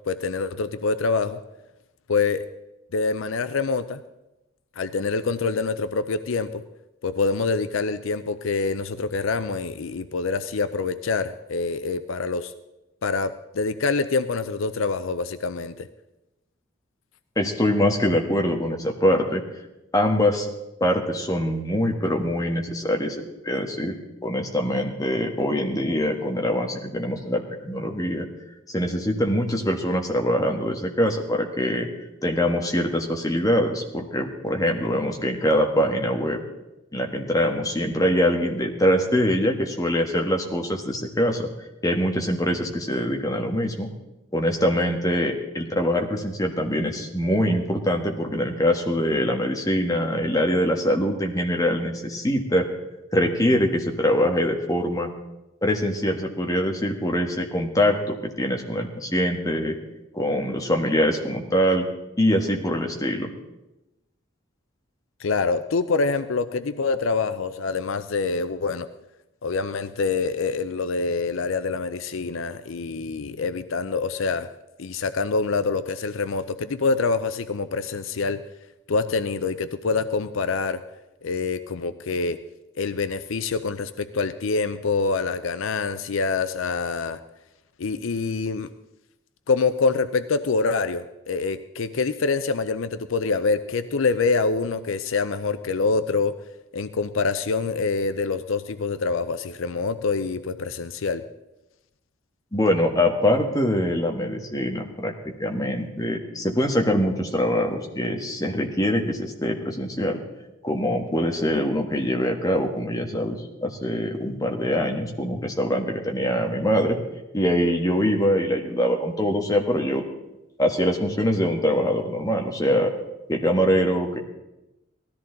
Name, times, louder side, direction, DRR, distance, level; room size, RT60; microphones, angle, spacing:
voice 1, 0.1-1.4 2.1-2.4 2.9-4.0 4.8-6.6 7.0-12.5 13.0-15.9 65.2-68.9 69.4-74.5 74.8-78.4 78.9-80.8 81.2-82.4 82.8-87.2 87.8-88.7 89.5-96.3 96.7-101.2, left 4 dB, 75° left, 11 dB, 0.6 m, -25 dB
voice 2, 17.4-19.4 19.9-20.5 20.8-24.0 24.2-28.3 28.7-31.9 32.2-36.4 36.9-41.5 41.8-43.9 44.3-52.7 53.1-55.1 55.6-59.8 60.1-61.8 62.2-63.3 102.5-110.2 110.6-117.0 117.3-120.0 120.6-122.9 123.3-124.2, equal, 15° left, 2 dB, 1.4 m, -23 dB
18.5 x 13.5 x 3.9 m, 0.96 s
head